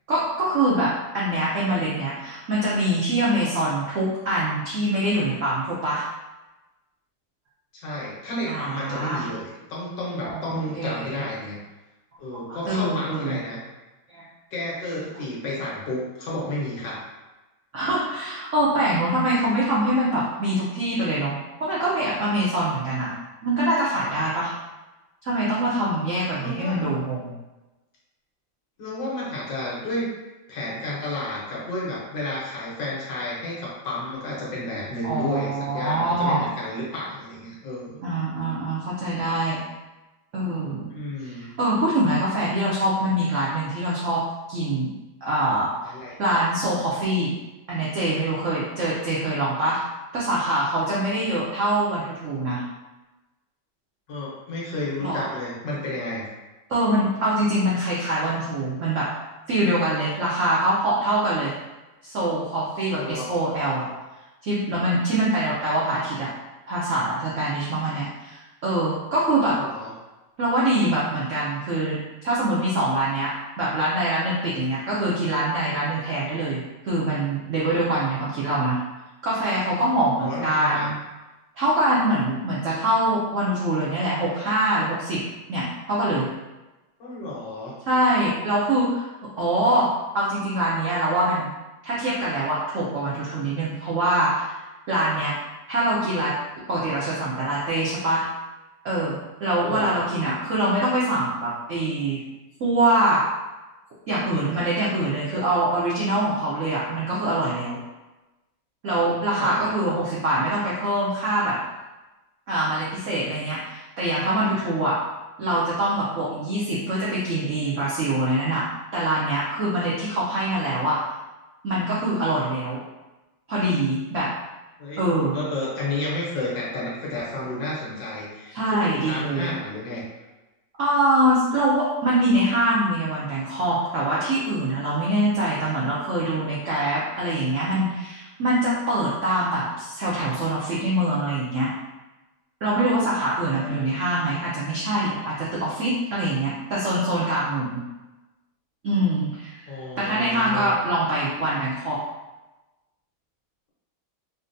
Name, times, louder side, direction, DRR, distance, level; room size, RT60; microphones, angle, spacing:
voice 1, 0.1-6.1 8.5-9.3 10.2-10.4 10.7-11.2 12.3-13.4 14.1-14.2 17.7-23.1 23.4-24.5 25.2-27.3 35.0-36.4 38.0-39.6 40.3-40.9 41.2-44.2 44.5-44.9 45.2-45.9 46.2-47.3 47.7-49.8 50.1-52.6 55.0-55.3 56.7-59.1 59.5-61.5 62.0-63.9 64.4-66.3 66.7-69.6 70.4-78.8 79.2-80.9 81.6-85.2 85.5-86.3 87.9-89.1 89.4-89.9 90.1-91.5 91.8-94.6 94.9-95.3 95.7-96.3 96.7-98.2 98.8-102.2 102.6-103.3 104.1-107.8 108.8-111.6 112.5-115.0 115.4-118.7 118.9-121.0 121.6-122.8 123.5-124.3 125.0-125.4 128.5-129.5 130.8-141.7 142.6-147.8 148.8-149.6 150.0-152.0, right 1 dB, 90° right, -7 dB, 0.6 m, -24 dB
voice 2, 7.7-11.6 12.2-13.6 14.5-17.0 26.4-26.8 28.8-30.1 30.5-38.0 40.9-41.5 45.8-46.2 54.1-56.2 62.9-63.3 69.5-69.9 80.2-80.9 87.0-87.7 99.6-100.0 109.3-109.8 124.8-125.0 125.3-130.0 143.5-143.9 149.7-150.8, left 1 dB, 70° left, -5 dB, 1.5 m, -31 dB
3.9 x 2.1 x 2.5 m, 1.1 s
omnidirectional pair, 2.1 m